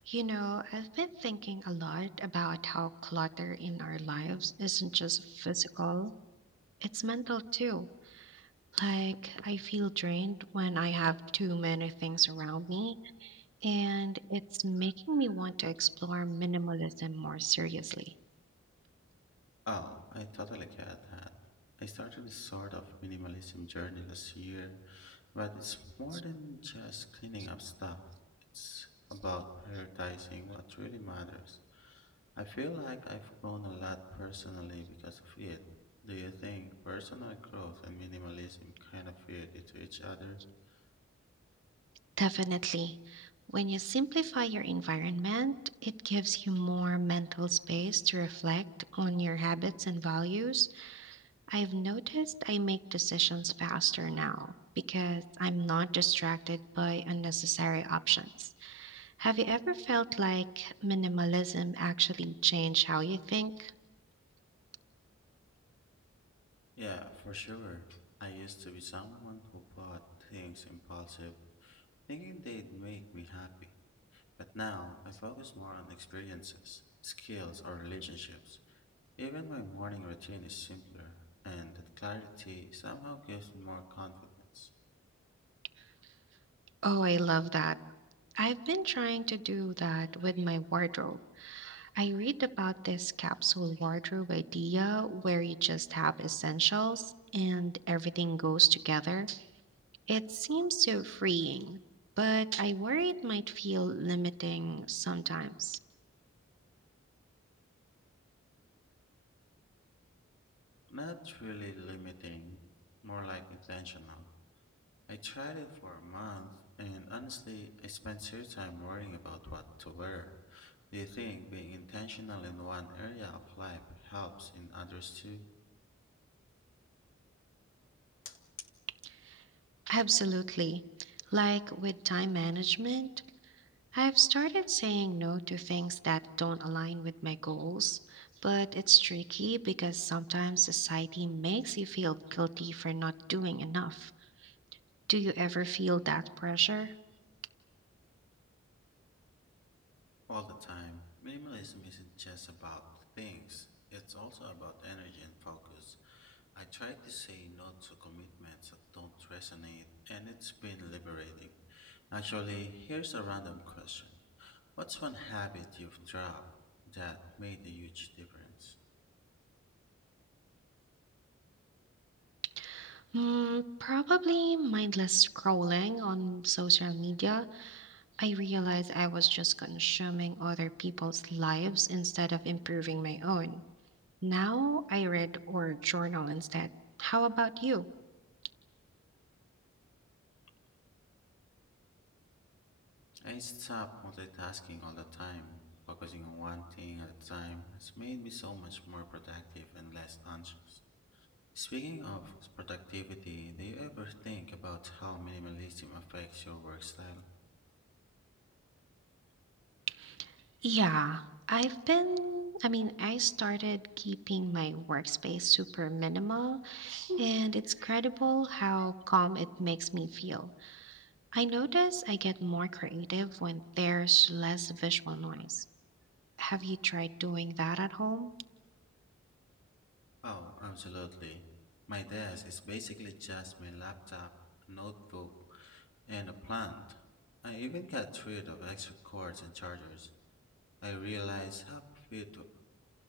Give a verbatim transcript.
You know, I've been thinking a lot about how clutter in our lives isn't just physical, it's mental too. Like, I feel drained when I have too many things around me, and it's making me want to explore minimalism more seriously. Oh, I totally get that. I started a sort of minimalism journey last year, but it's more than just cleaning up stuff. It's about prioritizing what really matters. I feel like I've grown a lot personally because of it. Do you think personal growth and minimalism kind of fit into each other? Definitely. When you simplify your environment, it gives you more mental space to reflect on your habits and values. I've noticed I make decisions faster now because I'm not distracted by unnecessary options. Have you ever felt like minimalism actually changed how you think? Yeah, for sure. I used to be someone who bought things impulsive, thinking they'd make me happy. But now I focus more on experiences, skills, or relationships. Even my morning routine is simpler, and that clarity somehow gives me more confidence. Oh, I love that. I've been trying to do that with my wardrobe. I read about this capsule wardrobe idea where you just have essentials and everything goes together. It seems so freeing, but I worry it might feel limiting sometimes. Not really limiting, more like intentional. I tried it for a month, and honestly, I spent zero time worrying about what to wear. Do you think being intentional in one area of life helps in others too? Absolutely. Like with time management, I've started saying no to things that don't align with my goals, but it's tricky because sometimes society makes you feel guilty for not doing enough. Do you ever feel that pressure? All the time. Minimalism isn't just about things, it's also about energy and focus. I try to say no to commitments that don't resonate, and it's been liberating. Actually, here's a random question. What's one habit you've dropped that made a huge difference? Mm, probably mindless scrolling on social media. I realized I was just consuming other people's lives instead of improving my own. Now I read or journal instead. How about you? I stop multitasking all the time. Focusing on one thing at a time has made me so much more productive and less anxious. Speaking of productivity, do you ever think about how minimalism affects your work style? Yeah, I've been, I mean, I started keeping my workspace super minimal, and it's credible how calm it makes me feel. I notice I get more creative when there's less visual noise. Have you tried doing that at home? Oh, absolutely. My desk is basically just my laptop, a notebook, and a plant. I even got rid of extra cords and chargers. I realized how fit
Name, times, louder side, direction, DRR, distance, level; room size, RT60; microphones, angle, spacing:
voice 1, 0.1-6.1 6.8-8.4 8.7-12.9 13.2-18.1 42.2-45.5 45.8-48.6 48.9-51.2 51.5-54.5 54.9-63.7 86.8-87.7 88.3-99.5 100.1-101.8 102.2-105.8 129.2-129.4 129.9-133.1 133.9-144.1 145.1-146.9 172.6-183.6 184.2-186.7 187.0-187.8 210.0-210.3 210.6-211.2 211.5-221.0 221.3-225.6 226.4-228.3, right 5 dB, 60° right, 12 dB, 0.9 m, -32 dB
voice 2, 19.7-21.3 21.8-28.0 28.5-35.6 36.0-40.4 40.7-40.8 66.8-71.3 71.6-73.5 74.1-74.2 74.5-78.8 79.2-84.2 84.5-84.7 110.9-112.6 113.0-114.3 115.1-125.4 128.2-128.4 150.3-166.4 166.9-168.7 193.2-195.6 195.9-200.8 201.2-201.3 201.5-207.2 230.2-231.4 231.9-234.3 234.7-237.0 237.4-240.1 240.8-242.4, left 2 dB, 65° left, 4 dB, 2.8 m, -45 dB
30.0 x 28.0 x 6.6 m, 1.1 s
head